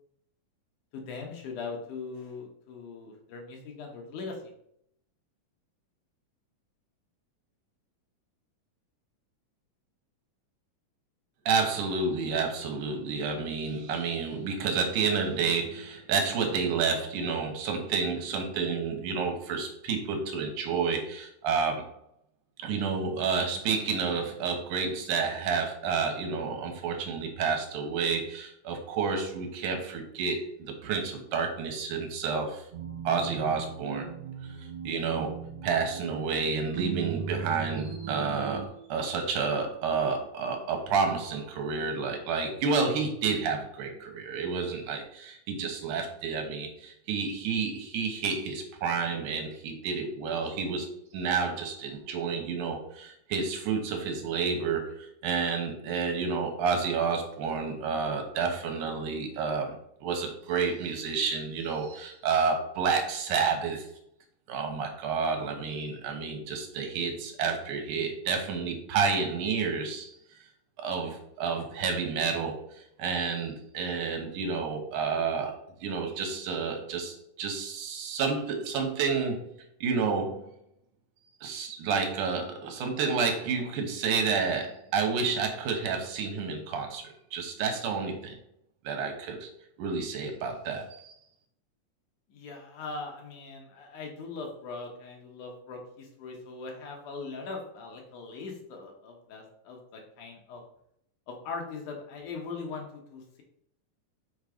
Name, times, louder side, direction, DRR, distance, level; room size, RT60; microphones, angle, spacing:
voice 1, 0.9-4.5 92.3-100.6 101.3-103.4, left 4 dB, 75° left, 1 dB, 2.5 m, -40 dB
voice 2, 11.5-21.9 22.6-32.6 33.0-34.1 34.6-35.4 35.6-63.9 64.5-70.1 70.8-79.5 79.8-80.5 81.4-88.4 88.8-89.5 89.8-91.1, right 5 dB, 75° right, 3 dB, 2.4 m, -30 dB
sound 1, 32.7-38.7, right 7 dB, 45° right, 3.0 m, -38 dB
5.9 x 4.0 x 5.0 m, 0.72 s
omnidirectional pair, 3.8 m